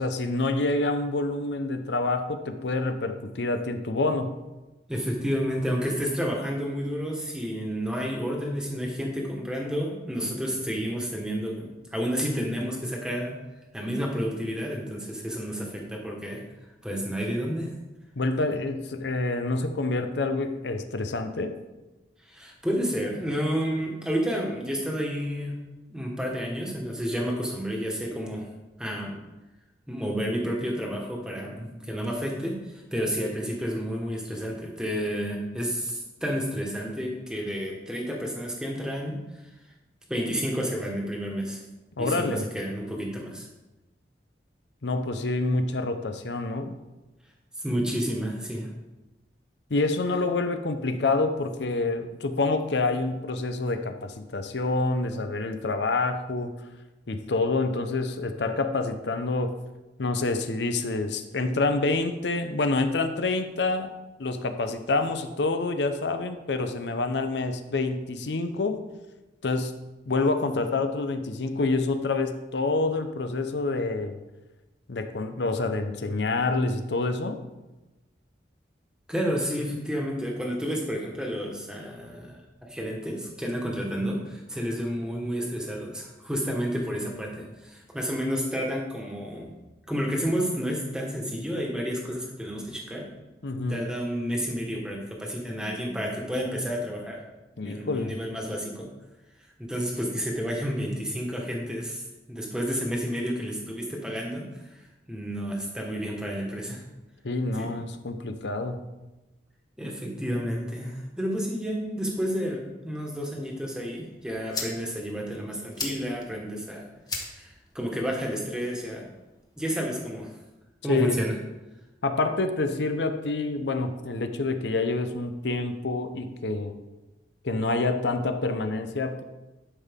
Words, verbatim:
sea, si no llega un volumen de trabajo, te puede repercutir a ti en tu bono. Efectivamente, aunque estés trabajando muy duro, si no hay órdenes, si no hay gente comprando, nosotros seguimos teniendo, aún así tenemos que sacar la misma productividad, entonces eso nos afecta porque pues no hay de dónde. Vuelve, es, eh, ¿no se convierte algo estresante? Puede ser, no, ahorita yo he estado ahí un par de años, entonces ya me acostumbré, ya sé cómo a mover mi propio trabajo para que no me afecte, pero sí al principio es muy muy estresante. Te- es tan estresante que de treinta personas que entran, veinticinco se van el primer mes y cinco Órale. se quedan un poquito más. No, pues sí hay mucha rotación, ¿no? Es muchísima, sí. Y eso no lo vuelve complicado porque supongo que hay un proceso de capacitación, de saber el trabajo y todo. Entonces, estar capacitando, no sé, si dices, entran veinte, bueno, entran treinta, los capacitamos y todo, ya saben, pero se me van al mes veinticinco. Entonces, vuelvo a contratar otros veinticinco y es otra vez todo el proceso de, de, con- o sea, de enseñarles y todo eso. Claro, sí, efectivamente. Cuando tú ves, por ejemplo, a los ah, gerentes que andan contratando, se les ve muy, muy estresados, justamente por esa parte. Más o menos tardan como, como lo que hacemos no es tan sencillo, hay varias cosas que tenemos que checar. Ujú. Tarda un mes y medio para que capaciten a alguien para que pueda empezar a trabajar en un Híjole. nivel más básico. Entonces, pues que se te vayan veinticinco agentes después de ese mes y medio que les estuviste pagando, no está muy bien para la empresa. Sí, no, es Sí. complicado. Efectivamente. Pero pues sí, ya después de unos dos añitos ahí, ya aprendes a llevártela más tranquila, aprendes a como que baja el estrés, ya, ya sabes cómo, cómo funciona. Sí. Aparte te sirve a ti, bueno, el hecho de que ya lleves un tiempo y que, que no haya tanta permanencia,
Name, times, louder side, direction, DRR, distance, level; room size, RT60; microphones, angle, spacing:
voice 1, 0.0-4.3 10.2-10.3 18.2-21.5 42.0-42.4 44.8-46.8 49.7-56.5 57.1-59.6 60.0-63.9 64.2-68.8 69.4-69.7 70.1-74.2 74.9-77.4 93.4-93.8 97.6-98.1 107.2-108.8 120.9-121.1 122.0-126.7 127.4-129.2, left 3 dB, 75° left, 8 dB, 0.7 m, -27 dB
voice 2, 4.9-13.3 13.7-16.4 16.8-17.7 22.3-25.5 25.9-28.4 28.8-29.2 29.9-39.1 40.1-41.6 42.0-43.5 47.6-48.7 79.1-89.5 89.9-93.1 93.7-97.2 97.6-98.8 99.6-102.0 102.3-104.5 105.1-106.8 107.6-107.7 109.8-116.9 117.2-119.1 119.6-120.3 120.8-121.3, equal, 5° right, -1 dB, 1.4 m, -30 dB
sound 1, 113.9-119.9, left 3 dB, 20° left, 1.2 m, -40 dB
11.5 x 5.7 x 3.6 m, 1.1 s
head